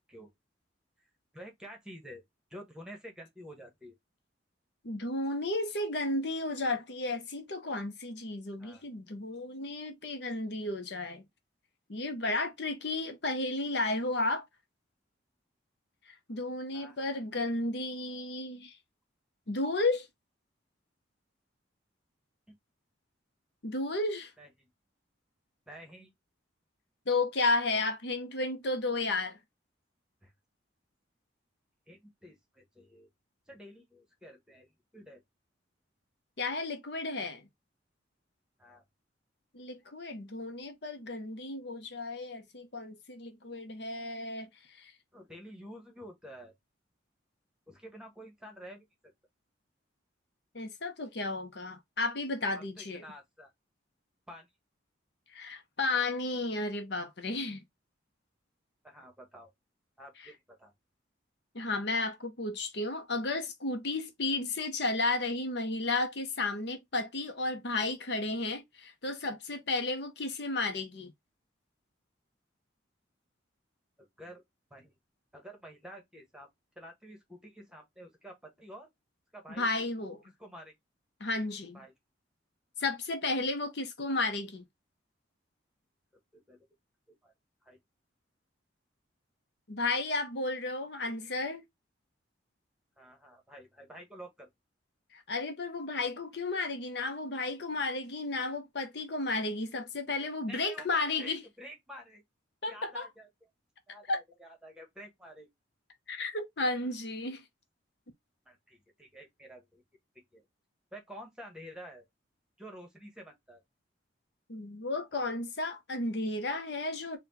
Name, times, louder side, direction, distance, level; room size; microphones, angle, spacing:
voice 1, 1.3-2.2 2.5-3.9 8.6-8.8 16.7-17.2 24.4-24.7 25.7-26.1 30.2-30.3 31.9-33.1 33.5-35.2 38.6-38.8 45.1-46.5 47.7-48.9 52.5-53.5 54.3-54.5 58.8-59.5 60.0-60.7 74.0-74.4 74.7-74.9 75.3-76.5 76.7-78.9 79.3-79.7 80.0-80.7 81.7-81.9 86.3-86.7 87.1-87.3 87.6-87.8 93.0-94.5 100.5-102.2 102.7-103.3 103.9-105.5 106.7-106.8 108.5-109.8 110.3-110.4 110.9-112.0 112.6-113.6 115.2-115.3, equal, 5° right, 1.1 m, -49 dB
voice 2, 4.8-11.2 11.9-14.5 16.1-18.8 19.5-20.1 23.6-24.3 27.1-29.4 36.4-37.4 39.5-44.9 50.5-53.0 55.3-57.6 61.5-71.1 79.6-80.2 81.2-81.8 82.8-84.7 89.7-91.6 95.1-101.4 102.6-103.1 104.1-104.2 106.1-107.4 114.5-117.2, left 2 dB, 60° left, 0.8 m, -33 dB
4.3 x 2.2 x 4.0 m
head